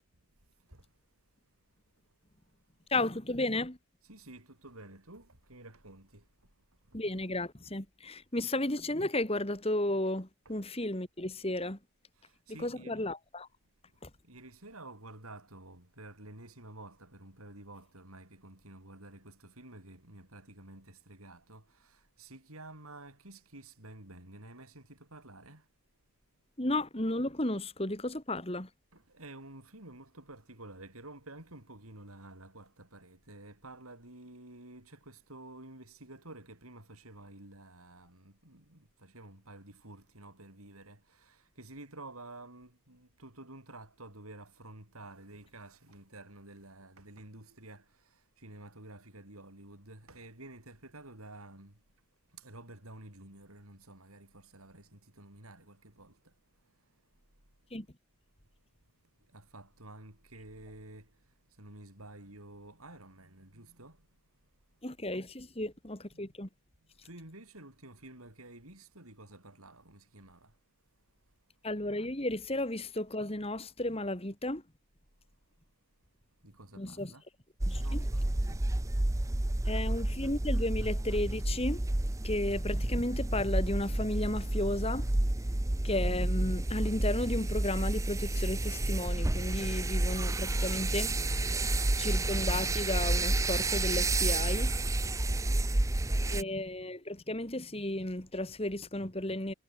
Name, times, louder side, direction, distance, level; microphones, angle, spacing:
voice 1, 2.9-3.8 6.9-11.8 12.6-13.5 14.0-14.1 26.6-28.7 57.7-57.9 64.8-66.5 71.6-74.6 76.8-77.1 77.7-78.1 79.7-81.8 82.2-85.1 85.8-91.6 92.0-94.7 96.3-99.5, left 1 dB, 25° left, 2.4 m, -33 dB
voice 2, 4.0-6.2 6.9-7.0 10.4-10.5 12.2-13.0 14.2-25.7 28.9-51.8 52.3-56.3 59.3-61.1 61.6-64.0 66.1-66.2 67.0-70.5 76.4-77.2 77.7-78.9 94.9-95.2, right 2 dB, 85° right, 7.6 m, -51 dB
sound 1, 77.6-96.4, right 2 dB, 15° right, 0.6 m, -30 dB
head